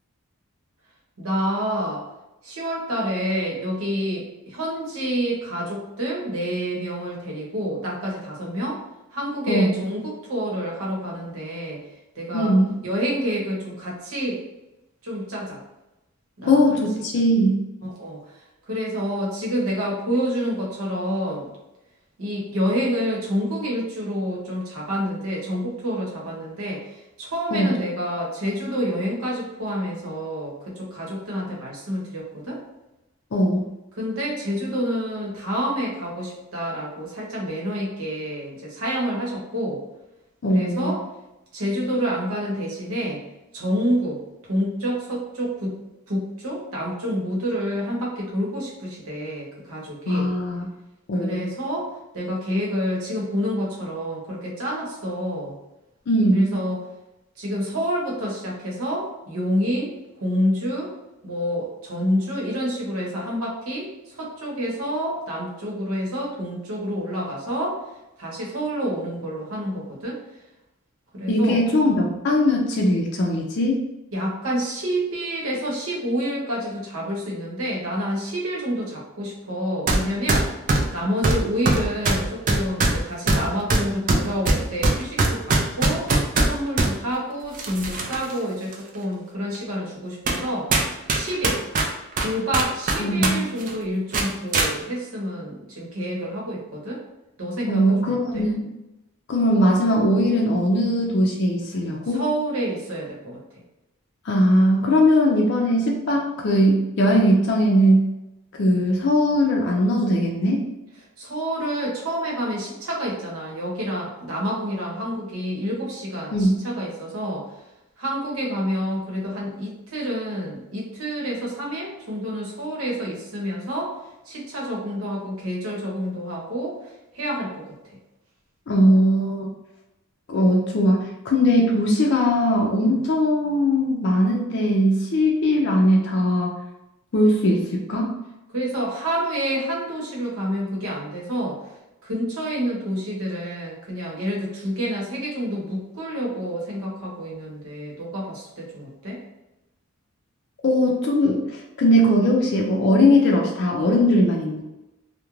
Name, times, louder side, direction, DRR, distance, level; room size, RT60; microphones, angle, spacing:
voice 1, 1.2-2.1 2.4-8.8 9.1-11.8 12.1-12.5 12.8-14.4 15.0-15.6 16.4-16.6 17.8-21.5 22.2-32.6 33.9-39.8 40.5-41.0 41.5-43.2 43.5-45.7 46.1-50.3 51.1-55.5 56.3-56.8 57.4-60.9 61.2-67.8 68.2-70.2 71.1-71.6 74.1-80.5 80.9-86.1 86.4-90.7 91.1-91.6 92.2-97.0 97.4-98.5 102.1-103.4 108.7-108.8 111.2-117.5 118.0-124.0 124.2-127.6 132.8-133.0 138.5-141.7 142.0-149.2, equal, 85° right, -3 dB, 0.9 m, -28 dB
voice 2, 9.5-9.8 12.3-12.7 16.4-17.6 27.5-27.8 33.3-33.7 40.4-40.9 50.1-50.7 51.1-51.4 56.1-56.5 71.3-73.8 93.0-93.4 97.7-98.7 99.3-102.2 104.3-108.1 108.6-110.7 116.3-116.6 128.7-129.5 130.3-136.5 137.1-138.1 150.6-154.6, equal, 55° left, -1 dB, 0.4 m, -20 dB
sound 1, 79.9-80.0 80.3-86.9 87.5-88.3 88.7-88.8 89.5-89.6 90.3-90.4 90.7-93.3 93.6-93.7 94.1-94.7, right 2 dB, 40° right, 0.4 m, -21 dB
2.4 x 2.1 x 3.0 m, 0.95 s
head